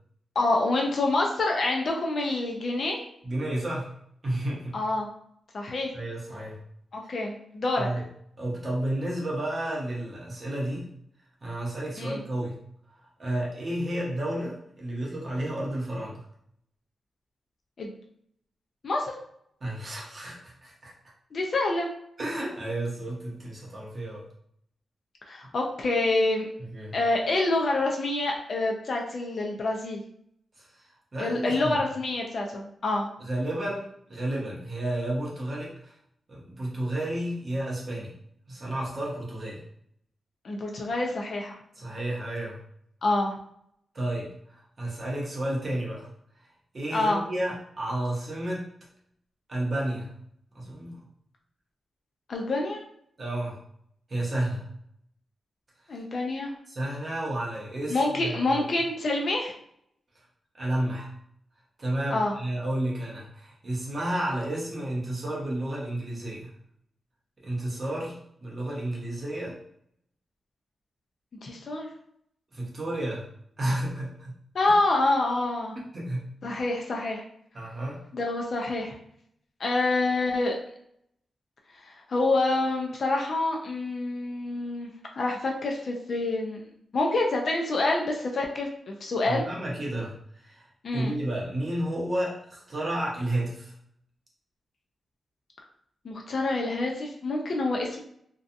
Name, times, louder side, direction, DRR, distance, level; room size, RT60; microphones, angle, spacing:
voice 1, 0.4-3.0 4.7-5.1 5.5-5.9 6.9-7.9 12.0-12.2 17.8-17.9 18.8-19.1 21.3-21.9 25.3-26.5 26.9-30.0 31.2-33.1 40.4-41.6 43.0-43.4 46.9-47.2 52.3-52.8 55.9-56.5 57.9-59.5 62.1-62.4 71.4-71.9 74.5-75.8 76.4-77.2 78.1-78.9 79.6-80.6 81.8-86.7 86.9-89.4 90.8-91.2 96.0-98.0, left 2 dB, 45° left, 0 dB, 0.4 m, -27 dB
voice 2, 3.2-3.9 4.2-4.8 5.9-6.6 7.8-8.0 8.4-10.9 11.4-12.5 13.2-16.2 19.6-20.9 22.2-24.2 26.7-26.9 30.6-31.7 33.2-35.9 36.3-38.1 38.5-39.6 41.8-42.6 43.9-46.1 46.7-48.7 49.5-50.1 50.5-51.0 53.2-53.6 54.1-54.6 55.9-56.0 56.7-58.6 60.5-61.1 61.8-66.5 67.4-69.6 72.5-73.2 73.6-74.3 75.9-76.3 77.5-78.0 89.3-90.1 90.4-90.7 90.9-93.7, right 1 dB, 30° right, -4 dB, 0.7 m, -31 dB
2.6 x 2.2 x 2.4 m, 0.70 s
wide cardioid pair, 180°, 0 cm